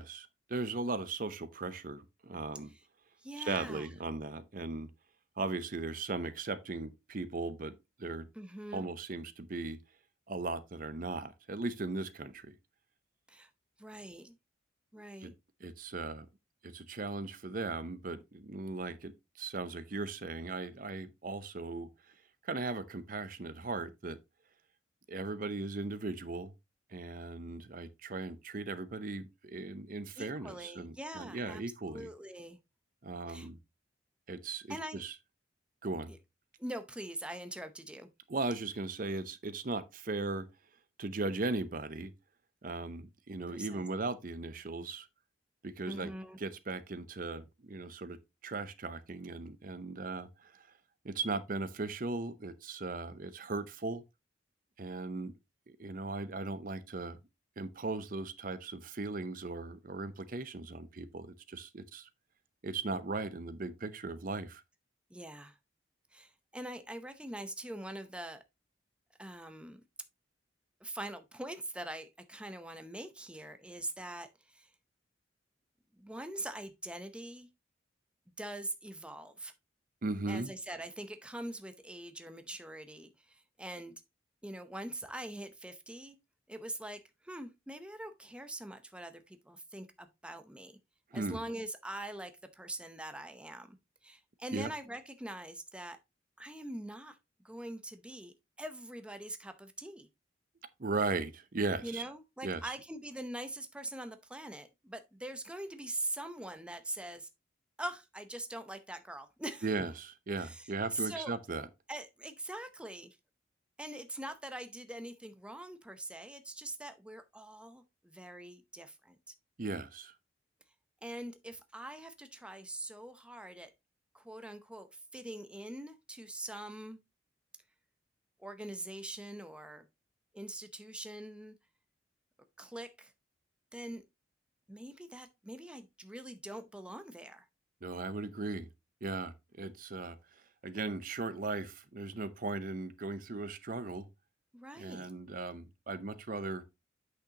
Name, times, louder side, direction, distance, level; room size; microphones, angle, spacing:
voice 1, 0.0-2.7 3.4-4.9 5.4-8.3 8.7-9.8 10.3-12.6 15.2-15.3 15.6-16.3 16.6-19.1 19.4-21.9 22.4-24.2 25.1-26.5 26.9-32.1 33.0-33.6 34.3-35.1 35.8-36.1 38.3-40.5 41.0-42.1 42.6-45.1 45.6-46.1 46.4-48.2 48.4-50.7 51.0-54.0 54.8-55.3 55.8-57.2 57.6-62.1 62.6-64.6 80.0-80.5 91.1-91.4 94.5-94.7 100.8-102.0 102.4-102.8 109.6-111.7 119.6-120.1 137.8-138.7 139.0-140.2 140.6-144.1 144.8-146.6, right 3 dB, 45° right, 0.6 m, -38 dB
voice 2, 3.2-3.9 8.3-8.9 13.3-13.5 13.8-14.4 14.9-15.3 30.2-32.6 33.3-33.5 34.7-35.0 36.1-36.2 36.6-38.1 43.5-43.8 45.9-46.4 65.1-65.6 66.1-68.4 69.2-69.8 70.8-74.7 75.9-77.5 78.4-79.5 80.3-83.9 84.4-86.2 86.5-90.8 91.1-93.8 94.0-96.0 96.4-97.2 97.4-100.1 101.8-107.3 107.8-109.7 110.4-111.3 111.9-113.2 113.8-119.3 121.0-123.7 124.1-127.0 128.4-129.8 130.3-131.5 132.6-133.1 133.7-134.0 134.7-137.5 144.5-145.1, right 1 dB, 5° right, 0.6 m, -43 dB
8.4 x 6.4 x 2.9 m
head